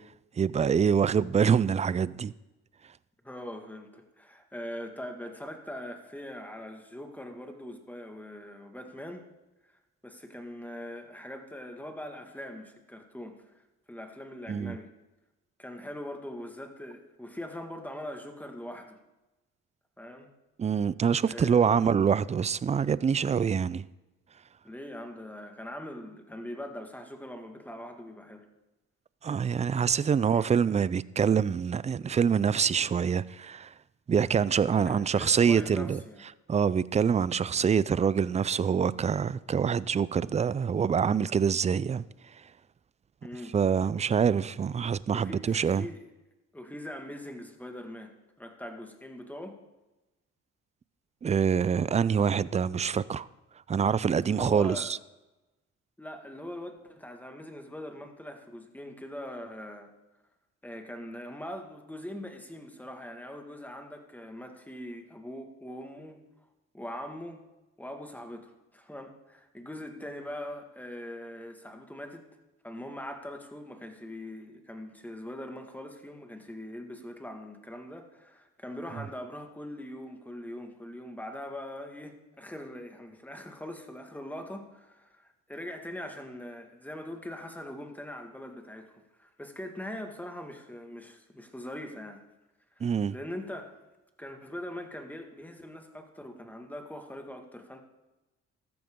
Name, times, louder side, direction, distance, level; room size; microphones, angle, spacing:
voice 1, 0.4-2.3 14.5-14.8 20.6-23.8 29.2-33.7 34.1-36.0 36.5-42.0 43.5-45.9 51.2-53.3 53.7-55.0 78.9-79.0 92.8-93.2, right 7 dB, 25° right, 0.4 m, -25 dB
voice 2, 3.2-9.3 10.0-13.4 13.9-14.9 15.6-19.0 20.0-20.3 21.3-21.8 24.6-28.5 30.3-30.5 34.9-36.2 43.2-43.6 45.1-46.1 46.5-49.6 54.3-54.9 56.0-59.9 60.6-66.2 66.7-67.4 67.8-72.3 72.6-92.2 92.8-93.8 94.2-97.8, left 1 dB, 5° left, 1.8 m, -42 dB
14.0 x 12.0 x 3.7 m
cardioid pair, 90°, 30 cm